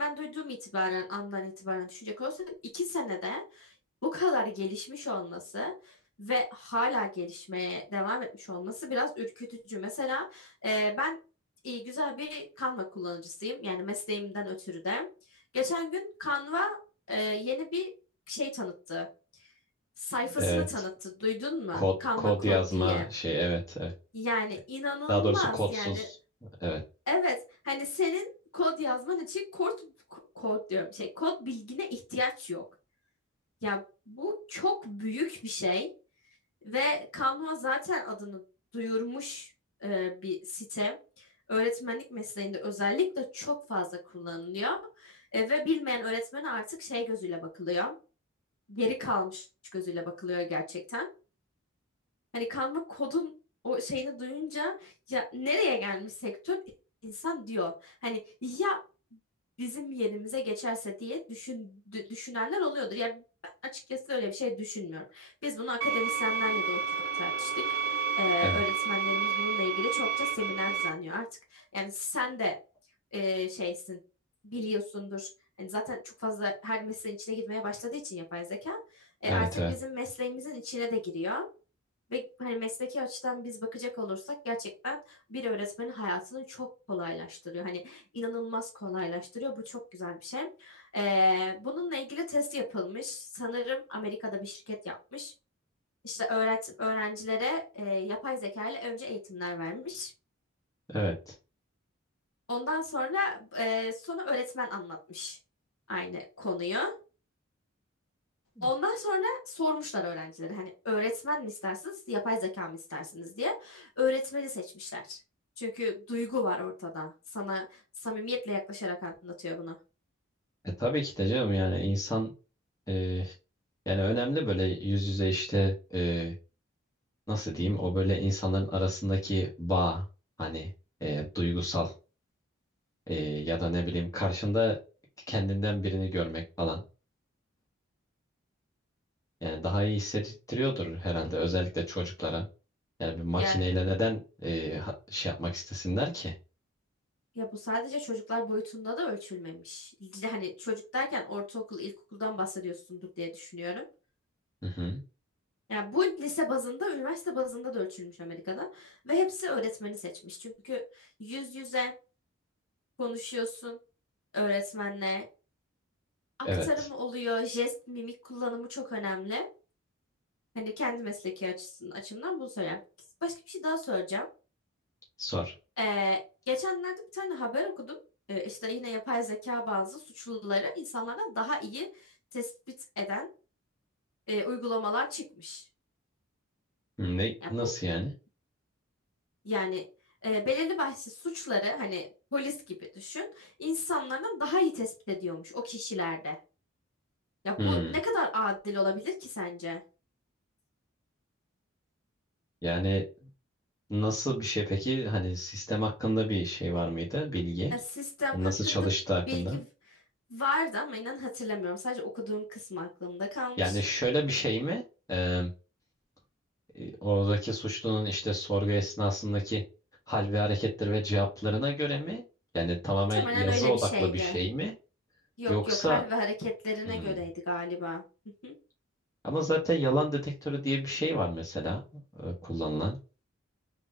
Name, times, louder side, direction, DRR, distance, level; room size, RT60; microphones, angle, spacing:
voice 1, 0.0-2.4 2.7-3.7 4.0-11.2 11.6-15.1 15.5-16.8 17.1-17.9 18.3-19.1 20.0-23.1 24.1-26.1 27.1-27.4 27.6-32.6 33.6-35.9 36.6-38.4 38.7-39.5 39.8-43.9 44.1-47.9 48.7-49.5 49.7-51.1 52.3-53.3 53.6-56.6 57.0-58.8 59.6-63.2 63.9-66.8 67.2-67.6 68.2-71.3 71.5-72.5 73.1-74.0 74.4-75.3 75.6-81.5 82.1-95.3 96.0-100.1 102.5-105.4 105.9-106.9 108.6-115.2 115.6-119.8 143.4-143.6 147.3-153.8 155.7-161.9 163.0-163.8 164.3-165.3 166.4-169.5 170.5-172.8 173.2-174.3 175.8-176.2 176.5-178.0 178.3-182.5 183.0-183.3 184.3-185.6 187.4-187.7 189.4-189.8 190.2-196.4 197.4-199.8 207.7-208.9 209.3-209.6 210.3-213.8 223.1-224.4 225.4-228.0 228.4-228.5, left 3 dB, 90° left, 0 dB, 1.6 m, -32 dB
voice 2, 21.7-23.9 25.1-26.1 26.6-26.8 68.4-68.6 79.3-79.7 100.9-101.3 108.6-108.7 120.8-122.3 122.9-123.3 123.9-126.3 127.3-130.0 130.4-130.7 131.0-131.9 133.1-134.8 135.3-136.8 139.4-142.5 143.0-146.3 154.6-155.0 166.4-166.7 175.2-175.5 187.0-188.1 197.6-198.0 202.6-203.0 203.9-207.7 208.3-209.6 213.6-214.8 215.1-215.5 216.7-219.6 220.1-222.2 222.5-224.7 225.5-226.0 226.9-227.2 229.2-233.0, equal, 15° left, -3 dB, 1.2 m, -30 dB
sound 1, 65.8-70.9, right 7 dB, 70° right, 0.6 m, -30 dB
3.7 x 3.0 x 3.7 m, 0.31 s
head